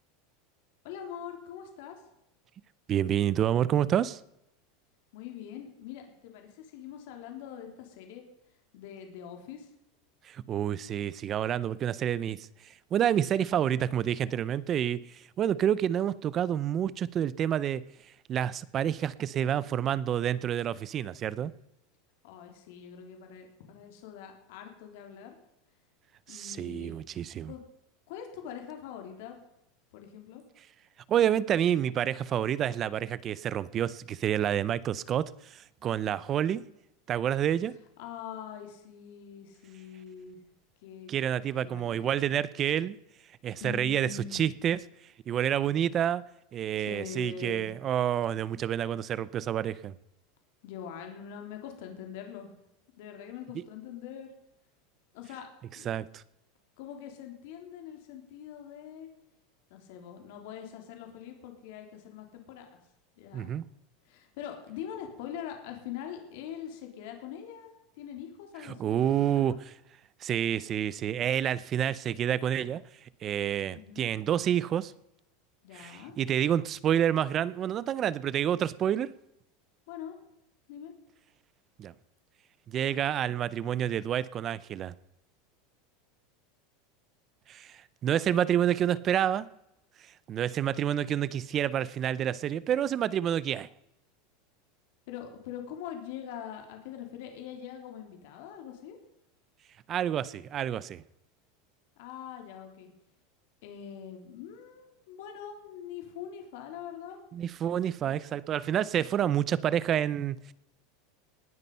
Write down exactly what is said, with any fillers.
Hola amor, ¿cómo estás? Bien, bien, ¿y tú, amor, cómo estás? Muy bien. Mira, ¿te parece seguimos hablando de esta serie de The Office? Uy, sí, sigamos hablando porque es una serie de mis, una de mis series favoritas, como te dije anteriormente, y bueno, creo que no hemos tocado mucho esto del tema de las parejas que se van formando dentro de la oficina, ¿cierto? Ay, sí, yo creo que para, para eso da harto que hablar. Sí, Y, muchísimo. cu- ¿cuál es tu pareja favorita, por ejemplo? Obviamente a mí mi pareja favorita es la pareja que se rompió, que sería la de Michael Scott con la Holly, ¿te acuerdas de ella? Ay, sí, sí, Que era una qué, tipa como qué... igual de nerd que él, eh, se reía de sus Mm, chistes, igual era bonita, eh, sí que, sí, oh, me dio mucha pena cuando se rompió esa pareja. yo igual, no me costó entenderlo. De verdad que me costó Y- entender. O sea, Exacto. como que se entiende en el sentido de, no sé, vos no puedes hacerlo feliz porque hay que hacer más temporadas. Ya. Ujú. Pero dime un spoiler, al final él se queda con ella, tienen hijos, algo así, ¿o Uh, no? sí, sí, sí. Él al final se queda con ella. Eh, Ujú. tienen dos hijos. Ya. Y te digo un spoiler más grande. Bueno, no tan grande, pero te digo otro spoiler. Bueno, dime. Ya. Llega al matrimonio de Dwight con Angela. No es el matrimonio que uno esperaba. No es el matrimonio que uno quisiera para el final de la serie, pero es el matrimonio que hay. Pero, pero ¿cómo llega? ¿A qué te refieres? ¿Ella llega como invitada, algo así? Algo así, algo así. Ah, ya, ok. Eh, mm, bueno, ni fu ni fa, la verdad. Ni fu ni fa, exacto. Al final se fueron muchas parejas en,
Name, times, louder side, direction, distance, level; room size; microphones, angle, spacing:
voice 1, 0.8-2.0 5.1-8.3 8.7-9.7 22.2-25.4 26.3-26.9 27.5-27.6 28.1-29.4 29.9-30.4 38.0-40.4 40.8-41.1 41.6-42.1 43.6-44.5 46.8-47.7 50.6-52.5 53.0-54.3 55.1-55.5 55.7-55.9 56.8-59.1 59.7-62.8 63.2-63.5 64.0-69.6 73.7-74.1 75.6-76.1 79.9-80.2 80.7-80.9 95.1-99.0 102.0-102.9 103.6-107.2, left 9 dB, 55° left, 3.4 m, -43 dB
voice 2, 2.9-4.2 10.2-17.8 18.3-21.5 26.3-27.5 31.1-36.6 37.1-37.8 41.1-43.0 43.4-44.8 45.3-46.2 46.5-49.9 53.5-53.6 55.8-56.2 63.3-63.7 68.6-69.6 70.2-72.8 73.2-74.9 75.7-79.1 81.8-81.9 82.7-84.9 87.5-89.5 90.3-93.7 99.9-101.0 107.3-110.5, right 10 dB, 25° right, 0.5 m, -28 dB
19.5 x 9.8 x 5.5 m
supercardioid pair, 175°, 0 cm